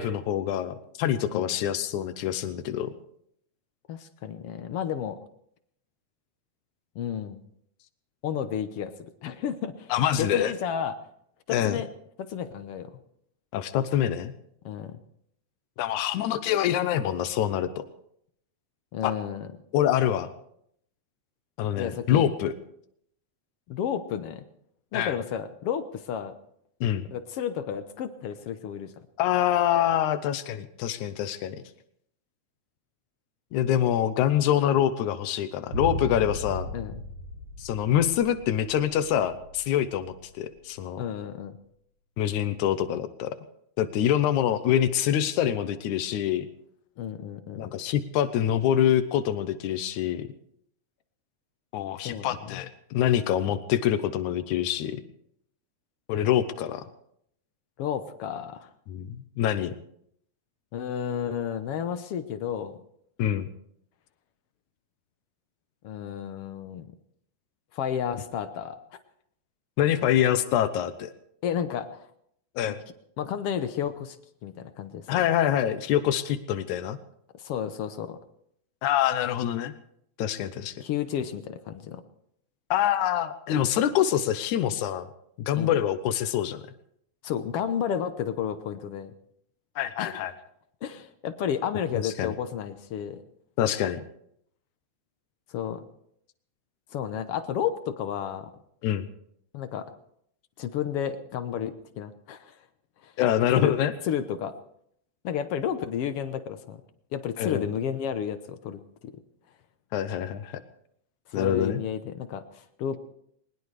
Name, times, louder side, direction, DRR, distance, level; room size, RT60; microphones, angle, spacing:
voice 1, 0.0-2.9 9.9-10.5 11.5-11.8 13.5-14.3 15.8-17.8 19.0-19.1 19.7-20.3 21.6-22.5 24.9-25.1 26.8-27.1 29.2-31.6 33.5-36.7 37.6-41.0 42.2-43.4 43.8-46.5 47.5-50.3 51.7-55.0 56.1-56.9 58.9-59.7 63.2-63.5 69.8-71.1 72.6-72.8 75.1-77.0 78.8-79.7 80.2-80.8 82.7-85.1 85.4-86.6 89.8-90.3 92.0-92.3 93.6-94.0 98.8-99.1 103.2-103.9 107.4-107.7 109.9-110.6 111.3-111.8, left 10 dB, 85° left, 11 dB, 2.2 m, -25 dB
voice 2, 3.9-5.2 6.9-7.4 8.2-8.9 9.2-9.9 10.2-10.9 11.5-11.9 12.2-12.9 14.6-15.0 18.9-19.5 21.7-22.3 23.7-24.4 24.9-26.3 27.1-28.9 36.7-37.0 41.0-41.6 47.0-47.7 52.0-52.6 57.8-58.7 60.7-62.8 65.8-66.9 67.7-68.8 71.4-72.1 72.6-72.8 73.2-74.2 74.4-75.2 77.4-78.2 80.8-82.0 85.5-85.7 87.2-89.1 90.0-90.1 90.8-93.2 95.5-95.8 96.9-98.5 99.5-99.9 100.6-102.6 103.0-103.1 103.6-103.7 104.0-104.5 105.2-106.8 107.1-109.1 111.4-113.0, left 8 dB, 65° left, 10 dB, 1.6 m, -32 dB
sound 1, 35.7-39.9 40.2-40.3, left 1 dB, 55° right, 5.4 m, -36 dB
21.0 x 20.0 x 3.3 m, 0.71 s
omnidirectional pair, 3.4 m